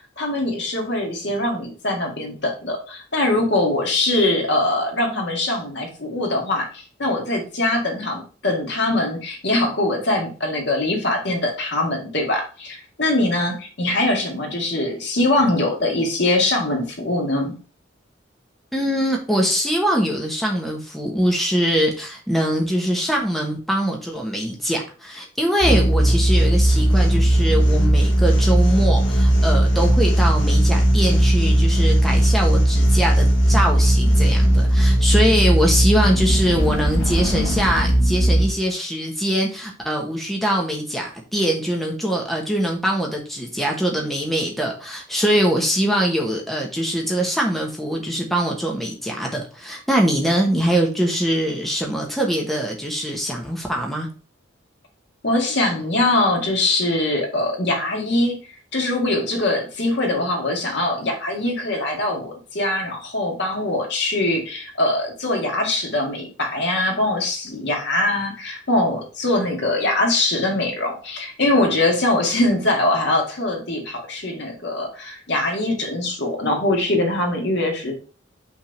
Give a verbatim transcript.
他们也是会先让你在那边等的。那如果我是呃让他们上门来服务的话，那我在家等他等他们也好过我在呃那个理发店等他们，对吧？那你呢？你还有什么就是希望有的一些上门服务呢？嗯，我希望有的上门服务是能就是上门帮我做美甲，因为我其实有一个习惯，就是我每个周末呃都会到美甲店去，就是改一下我指甲的造型这样的，所以我希望就是我能节省下节省一些时间，呃，无需到美甲店就能做呃就能帮我的指甲做得美美的，所以我希望有呃就是这个上门服务就是帮我做美甲的。那你呢？你还有就是什么特别的就是想法吗？我想要就是呃牙医，就是如果有这个机会的话，我想要牙医可以来到我家，然后帮我去呃做牙齿的美白啊，帮我洗牙啊，帮我做那个牙齿的美容。因为我觉得像我现在，我还要特地跑去那个牙医诊所，然后去跟他们预约时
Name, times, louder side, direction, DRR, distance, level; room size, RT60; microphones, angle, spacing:
voice 1, 0.0-17.5 55.2-58.4 58.7-77.9, left 2 dB, 60° left, 0 dB, 2.1 m, -22 dB
voice 2, 18.7-54.1, equal, ahead, 0 dB, 1.1 m, -22 dB
sound 1, 25.6-38.5, right 1 dB, 80° left, 1.5 m, -17 dB
5.8 x 3.7 x 5.8 m, 0.37 s
head